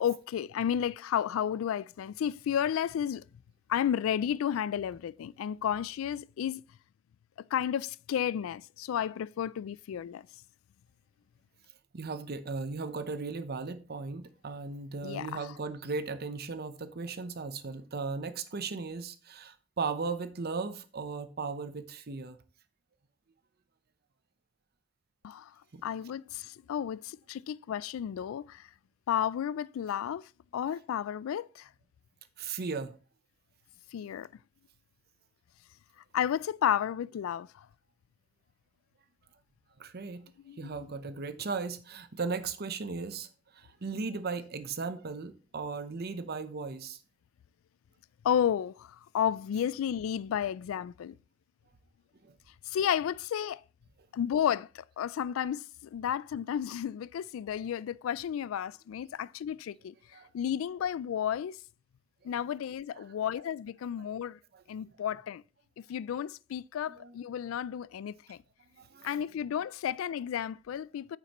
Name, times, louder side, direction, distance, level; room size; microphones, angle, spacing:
voice 1, 0.0-3.2 3.7-6.6 7.5-10.2 15.0-15.4 25.2-25.5 25.8-28.7 29.1-30.2 30.5-31.7 33.9-34.3 36.1-37.7 40.5-40.7 48.2-51.1 52.7-53.6 54.1-55.6 55.9-59.9 60.3-61.6 62.2-64.4 64.7-65.4 65.8-68.4 69.0-71.2, left 9 dB, 85° left, 0.3 m, -32 dB
voice 2, 11.9-22.4 25.7-25.8 32.4-32.9 39.8-40.2 40.6-43.3 43.5-47.0 52.2-52.3 60.1-60.3 62.9-63.1 64.0-64.3 64.5-64.6 66.9-67.1 68.8-69.2, right 4 dB, 50° right, 0.8 m, -37 dB
9.3 x 6.9 x 3.0 m
head